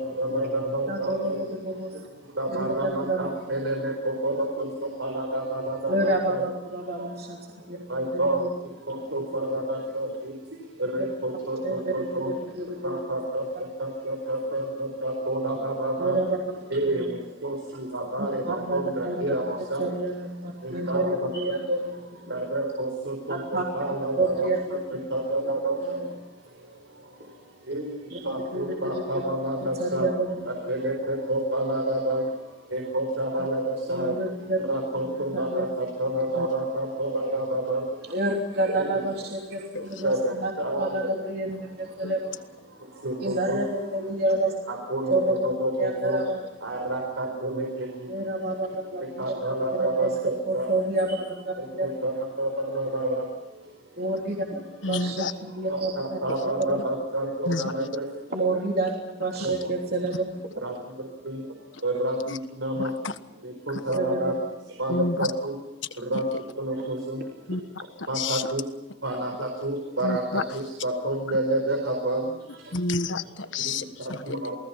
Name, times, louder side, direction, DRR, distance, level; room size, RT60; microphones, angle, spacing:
voice 1, 0.0-1.4 2.4-6.4 7.9-8.5 8.9-10.3 10.8-12.3 12.8-13.4 13.8-16.2 16.7-19.9 20.6-21.6 22.3-26.0 27.7-27.9 28.2-30.1 30.5-32.2 32.7-34.1 34.6-37.8 38.7-39.0 40.0-41.1 43.0-43.6 44.7-46.2 46.6-47.9 49.2-50.7 51.6-53.2 55.7-58.1 59.4-59.7 60.6-60.7 61.2-61.4 61.8-62.9 63.4-64.3 64.8-65.6 66.0-66.2 66.6-67.2 68.1-68.6 69.0-72.2 74.3-74.6, right 1 dB, 85° right, 2 dB, 4.6 m, -29 dB
voice 2, 0.9-2.1 2.5-3.3 5.9-7.4 7.7-7.8 8.1-8.5 11.6-13.0 16.0-16.4 16.8-17.0 18.2-22.3 23.3-23.6 24.2-24.6 25.8-26.1 28.1-28.2 28.5-29.2 29.6-30.5 33.9-34.6 34.9-35.6 36.3-36.4 38.1-42.4 43.2-44.5 45.1-45.5 45.8-46.5 48.1-49.4 49.7-50.1 50.5-51.9 54.0-54.5 54.8-55.3 55.5-56.2 56.6-56.8 58.3-58.9 59.2-60.2 63.9-64.3 66.8-66.9, right 2 dB, 55° right, -1 dB, 3.4 m, -29 dB
voice 3, 54.8-55.3 57.4-57.7 62.3-62.4 62.8-63.2 63.7-63.8 64.9-65.3 66.1-66.2 67.5-67.6 68.0-68.5 70.0-70.6 72.7-74.4, left 3 dB, 80° left, 10 dB, 1.5 m, -30 dB
28.5 x 19.5 x 5.7 m, 0.98 s
head